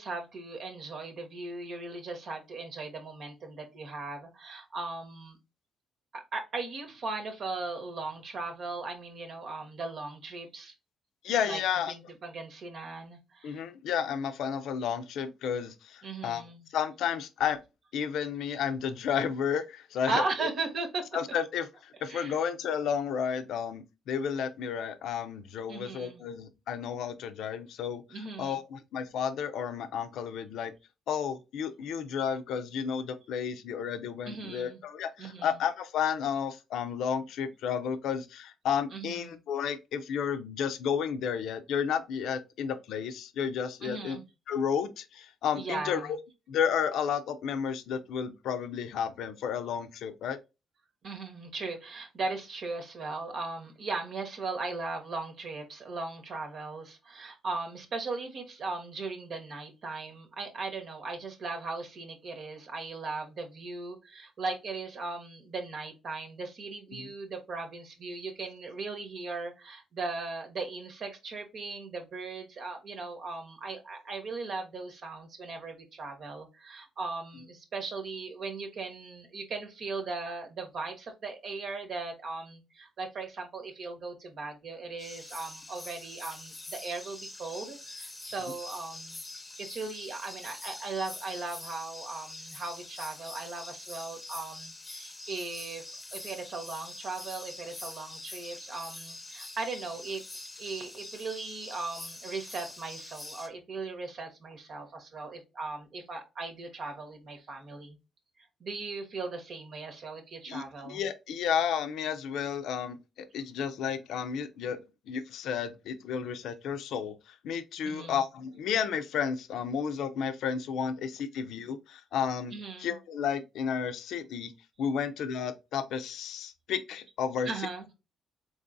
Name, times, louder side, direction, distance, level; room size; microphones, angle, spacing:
voice 1, 0.0-5.4 6.1-10.7 11.5-11.6 11.9-13.6 16.0-16.6 20.1-21.1 22.1-22.3 25.7-26.2 28.1-28.6 34.2-34.8 35.2-35.6 38.9-39.4 43.8-44.2 45.6-46.1 51.0-89.2 89.6-95.8 96.1-100.2 100.6-108.0 108.6-111.0 117.8-118.2 122.5-123.0 127.4-127.9, right 3 dB, 55° right, 1.0 m, -38 dB
voice 2, 11.2-11.9 13.4-16.4 16.7-17.6 17.9-20.2 21.1-30.7 31.1-44.2 44.5-46.2 46.5-50.4 66.9-67.1 110.5-124.5 124.8-127.5, left 7 dB, 80° left, 0.5 m, -32 dB
sound 1, 85.0-103.5, left 2 dB, 20° left, 0.7 m, -44 dB
4.0 x 3.0 x 2.5 m
cardioid pair, 90°, 0 cm